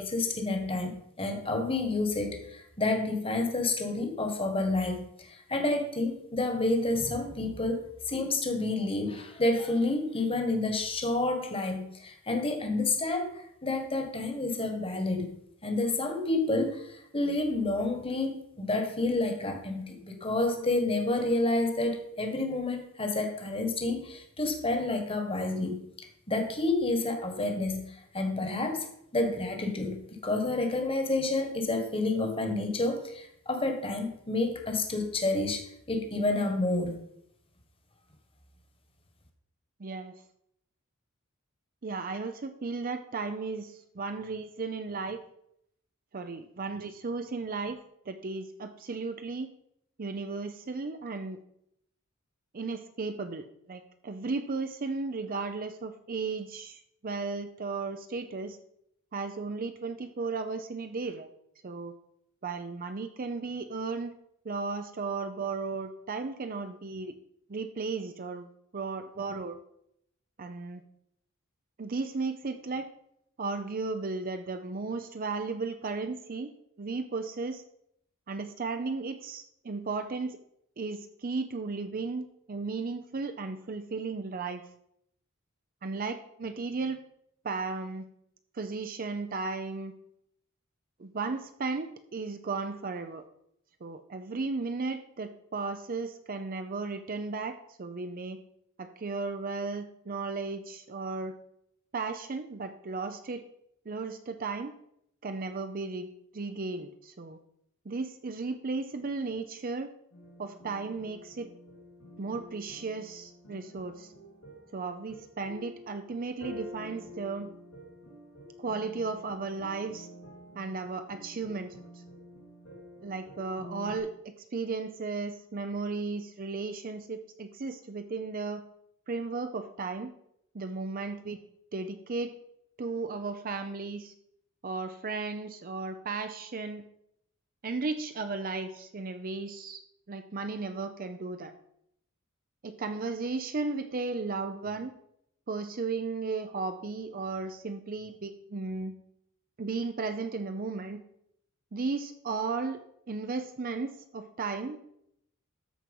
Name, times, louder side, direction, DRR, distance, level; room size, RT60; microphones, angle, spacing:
voice 1, 0.0-15.4 15.6-25.9 26.3-28.9 29.1-37.0, left 2 dB, 25° left, 5 dB, 1.5 m, -29 dB
voice 2, 39.8-40.2 41.8-45.2 46.1-47.8 48.1-49.5 50.0-51.4 52.5-58.6 59.1-61.3 61.6-61.9 62.4-64.1 64.4-67.1 67.5-69.6 70.4-70.8 71.8-72.9 73.4-76.5 76.8-77.6 78.3-80.4 80.8-84.6 85.8-87.0 87.4-88.0 88.5-89.9 91.0-93.2 93.8-98.4 98.8-101.3 101.9-103.4 103.9-104.7 105.2-106.1 106.3-107.4 107.9-109.9 110.4-111.5 112.2-114.1 114.7-117.5 118.6-120.1 120.5-122.0 123.0-128.6 129.1-130.1 130.5-131.4 131.7-132.3 132.8-134.1 134.6-136.9 137.6-139.8 140.1-141.5 142.6-144.9 145.5-148.9 149.6-151.0 151.7-154.8, right 4 dB, 40° right, 8 dB, 0.6 m, -35 dB
sound 1, 110.1-124.0, left 1 dB, 70° left, 3.9 m, -48 dB
13.5 x 4.6 x 5.4 m, 0.75 s
head